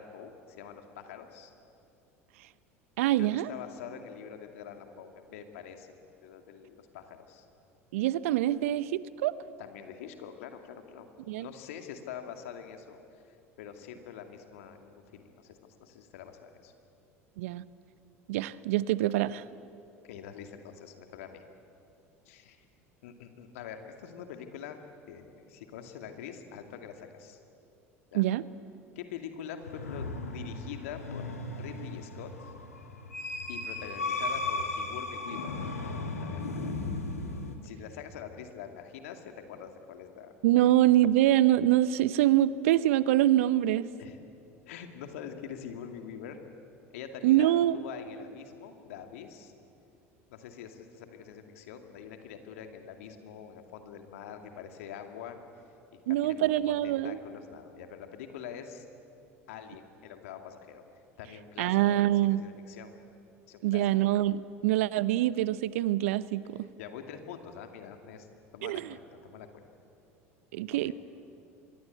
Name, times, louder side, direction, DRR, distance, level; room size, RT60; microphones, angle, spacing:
voice 1, 0.0-1.5 3.2-5.9 6.2-7.4 9.6-11.1 11.4-13.0 13.6-16.7 20.1-21.4 22.2-22.7 23.0-24.8 25.1-27.4 28.1-28.2 29.0-31.2 31.5-32.5 33.5-35.5 36.2-36.7 37.6-40.3 40.9-41.0 44.0-44.2 44.7-46.4 46.9-49.5 50.3-55.4 55.9-58.8 59.5-60.8 61.2-62.9 63.5-63.8 66.8-68.3 68.5-69.6 70.7-70.9, left 8 dB, 70° left, 6 dB, 2.4 m, -45 dB
voice 2, 3.0-3.5 7.9-9.3 11.3-11.5 17.4-17.6 18.3-19.4 28.1-28.4 40.4-43.9 47.2-47.8 56.1-57.2 61.6-62.4 63.6-66.7 68.6-68.9 70.5-70.9, right 14 dB, 70° right, 17 dB, 0.8 m, -25 dB
sound 1, 29.6-37.6, left 3 dB, 85° left, 2.2 m, -36 dB
25.5 x 22.0 x 8.4 m, 2.6 s
figure-of-eight pair, 75°, 8 cm